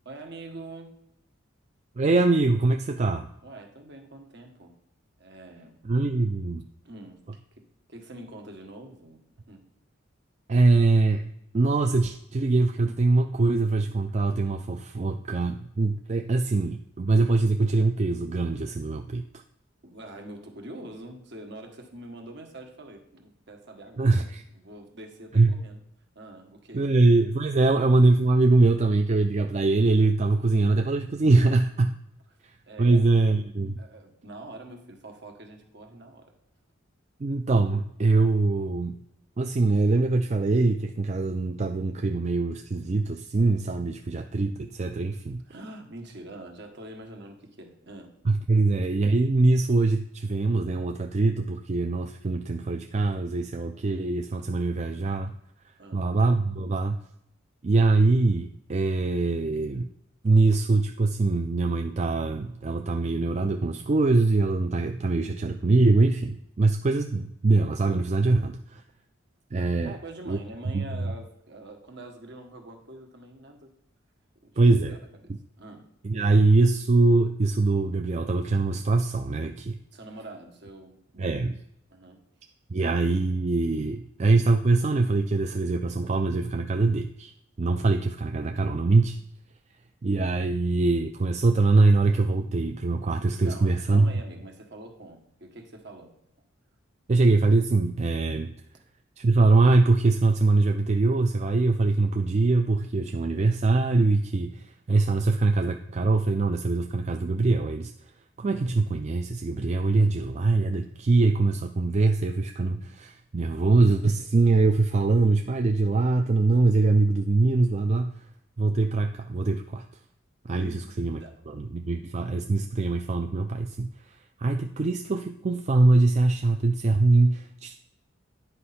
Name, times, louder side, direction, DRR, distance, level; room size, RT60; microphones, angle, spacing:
voice 1, 0.0-1.0 3.4-4.7 5.2-5.8 6.8-9.2 9.5-9.7 19.8-24.3 24.5-25.8 26.1-26.9 32.7-33.1 33.8-36.3 45.5-48.1 48.5-48.7 55.8-56.1 69.8-73.7 74.4-75.9 79.9-81.5 81.9-82.2 93.4-96.1 120.5-120.9 121.2-121.4, right 2 dB, 60° right, 4 dB, 1.6 m, -44 dB
voice 2, 2.0-3.3 5.8-6.6 10.5-19.2 24.0-24.4 25.3-25.6 26.7-32.0 32.4-33.8 37.2-39.0 39.4-45.4 48.3-55.3 55.9-57.0 57.6-59.9 60.2-68.8 69.5-69.9 70.3-70.4 70.7-71.1 74.6-75.0 76.0-79.8 81.2-81.5 82.7-87.3 87.6-89.2 90.0-94.1 97.1-98.5 99.2-107.9 108.4-118.2 118.6-119.9 120.4-121.2 121.5-127.8, right 3 dB, 35° right, 5 dB, 0.4 m, -23 dB
9.7 x 5.4 x 4.2 m, 0.78 s
head